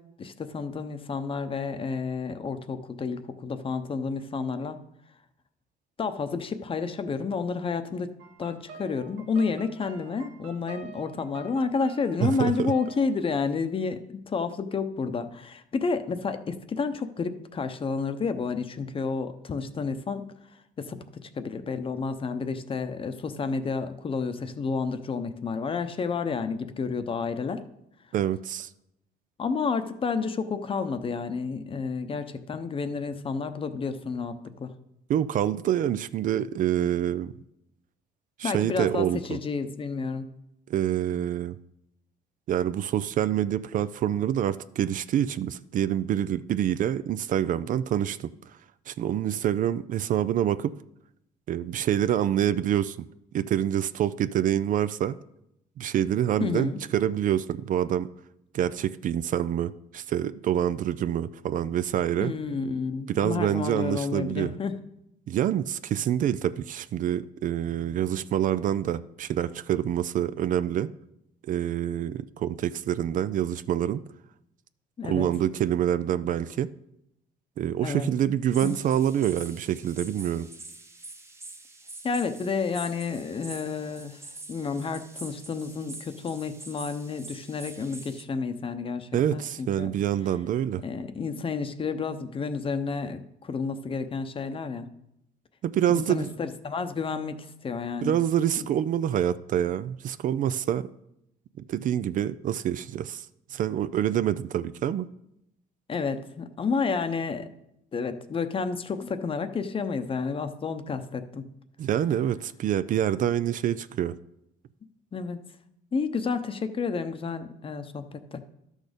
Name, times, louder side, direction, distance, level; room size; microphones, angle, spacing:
voice 1, 0.2-4.8 6.0-8.1 8.4-20.3 20.8-27.6 29.4-34.7 38.4-40.3 56.4-56.8 62.2-64.8 75.0-75.3 77.8-78.1 78.6-78.7 82.0-84.2 84.5-89.9 90.8-94.9 95.9-98.1 98.6-98.7 105.9-107.5 107.9-111.5 115.1-115.4 115.9-118.4, left 5 dB, 30° left, 0.8 m, -30 dB
sound 1, 8.2-13.2, right 6 dB, 85° right, 1.2 m, -47 dB
voice 2, 12.2-12.7 28.1-28.7 35.1-37.3 38.4-39.2 40.7-41.6 42.5-48.3 48.9-50.7 51.5-53.1 53.3-55.1 55.8-58.1 58.5-62.3 63.1-64.6 65.3-70.9 71.5-74.0 75.0-76.7 77.6-80.5 89.1-90.8 95.6-96.3 98.0-100.9 101.7-103.3 103.5-105.1 111.8-114.1, right 10 dB, 50° right, 0.4 m, -26 dB
sound 2, 78.5-88.2, right 2 dB, 15° right, 0.9 m, -45 dB
12.0 x 6.4 x 5.1 m
cardioid pair, 110°, 17 cm